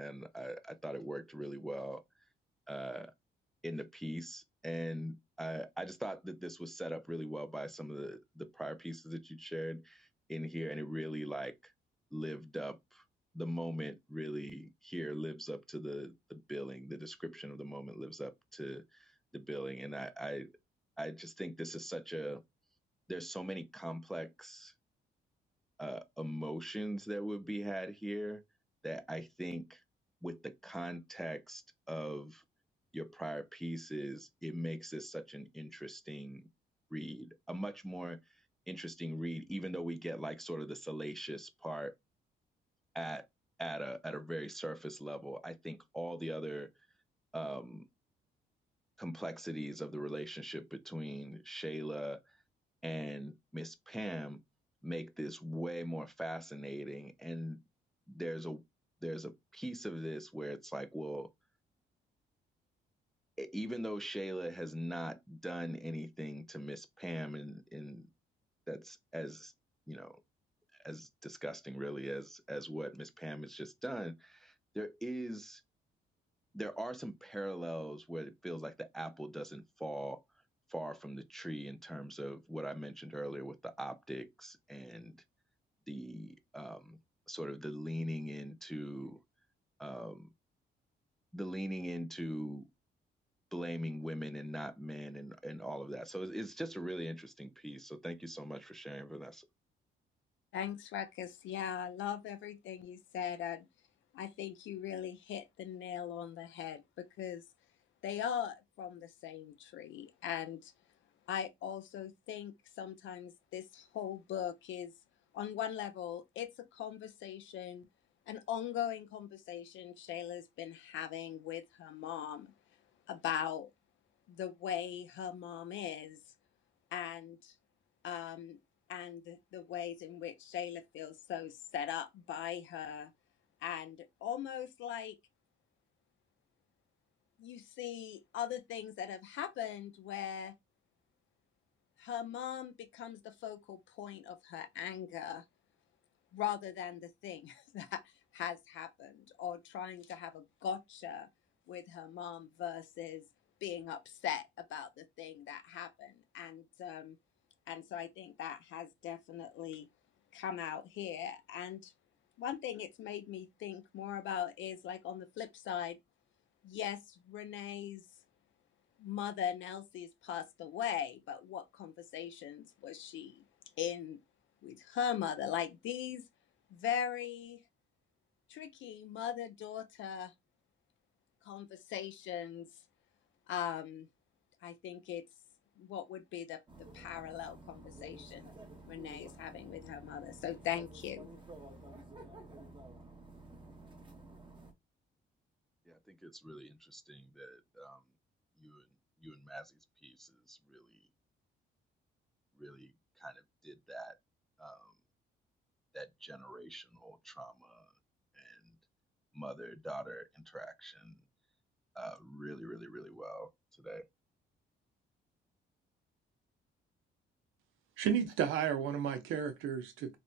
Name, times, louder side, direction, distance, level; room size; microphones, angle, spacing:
voice 1, 0.0-2.0 2.7-3.1 3.6-11.7 12.1-13.0 13.3-20.5 21.0-22.4 23.1-24.7 25.8-28.4 28.8-29.8 30.2-31.6 31.9-32.4 32.9-36.5 36.9-38.2 38.7-41.9 42.9-43.3 43.6-46.7 47.3-47.9 49.0-52.2 52.8-54.4 54.8-57.6 58.1-58.6 59.0-61.3 63.4-68.1 68.7-69.5 69.9-70.2 70.8-75.6 76.5-80.2 80.7-85.2 85.9-87.0 87.3-89.2 89.8-90.3 91.3-92.7 93.5-99.5 195.9-198.0 198.6-198.8 199.2-199.7 200.0-200.8 202.6-202.9 203.2-204.1 204.6-204.9 205.9-207.9 208.3-208.6 209.3-211.2 212.0-213.5 213.8-214.0, equal, ahead, 0.3 m, -42 dB
voice 2, 100.5-103.7 104.1-107.4 108.0-110.7 111.3-114.9 115.3-117.9 118.3-122.5 123.1-123.7 124.3-126.2 126.9-127.5 128.0-128.6 128.9-133.1 133.6-135.2 137.4-140.5 142.0-145.4 146.3-148.0 148.3-151.3 151.7-153.2 153.6-157.2 157.7-159.9 160.3-161.9 162.4-166.0 166.6-168.0 169.0-173.4 173.8-174.2 174.6-176.2 176.7-177.6 178.5-180.3 181.4-182.7 183.5-184.1 184.6-185.2 185.8-188.5 188.8-191.3, left 9 dB, 70° left, 0.5 m, -40 dB
sound 1, 186.7-194.7, right 2 dB, 25° right, 0.9 m, -52 dB
voice 3, 218.0-220.2, right 8 dB, 85° right, 0.7 m, -33 dB
3.3 x 2.1 x 2.6 m
cardioid pair, 90°, 20 cm